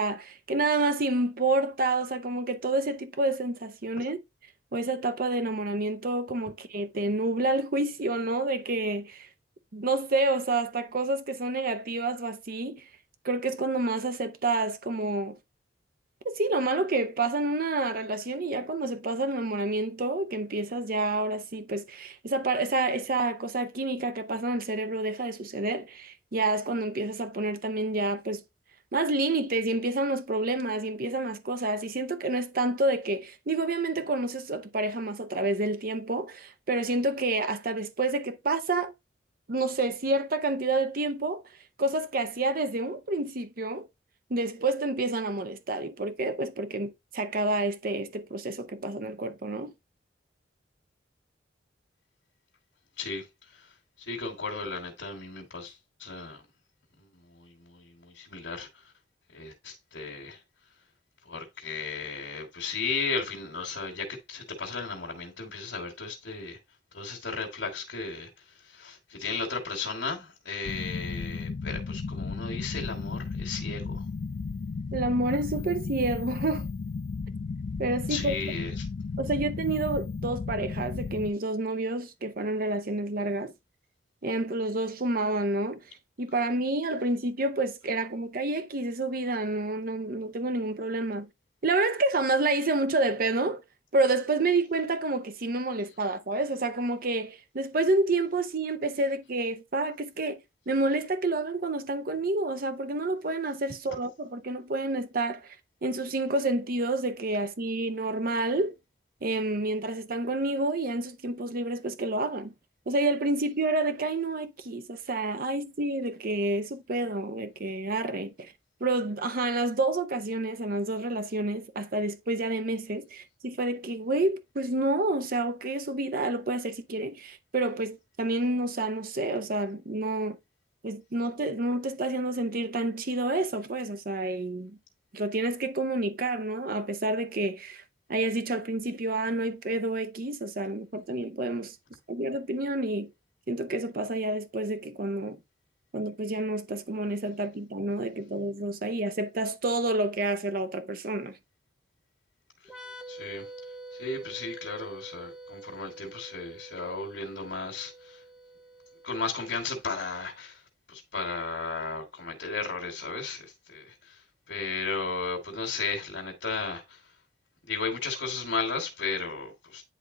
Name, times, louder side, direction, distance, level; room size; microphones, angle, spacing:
voice 1, 0.0-4.2 4.7-9.3 9.7-12.8 13.2-15.4 16.2-28.4 28.9-38.9 39.5-41.4 41.8-43.9 44.3-49.7 74.9-76.7 77.8-78.3 79.2-83.5 84.2-85.8 86.2-91.3 91.6-93.6 93.9-105.5 105.8-108.8 109.2-112.5 112.9-118.5 118.8-130.4 130.8-134.8 135.1-137.8 138.1-141.7 142.1-143.1 143.5-145.4 145.9-151.4, right 2 dB, 50° right, 0.8 m, -29 dB
voice 2, 53.0-53.3 53.5-53.7 54.0-56.4 57.0-58.7 59.3-60.4 61.3-66.6 66.9-68.3 68.6-74.0 78.1-78.9 153.1-153.5 153.9-158.2 159.0-160.6 160.9-164.2 164.5-167.0 167.7-169.9, left 4 dB, 85° left, 1.8 m, -35 dB
sound 1, 70.6-81.3, left 4 dB, 50° left, 0.4 m, -34 dB
sound 2, 152.6-160.2, right 2 dB, 5° right, 0.9 m, -47 dB
10.0 x 3.6 x 2.6 m
head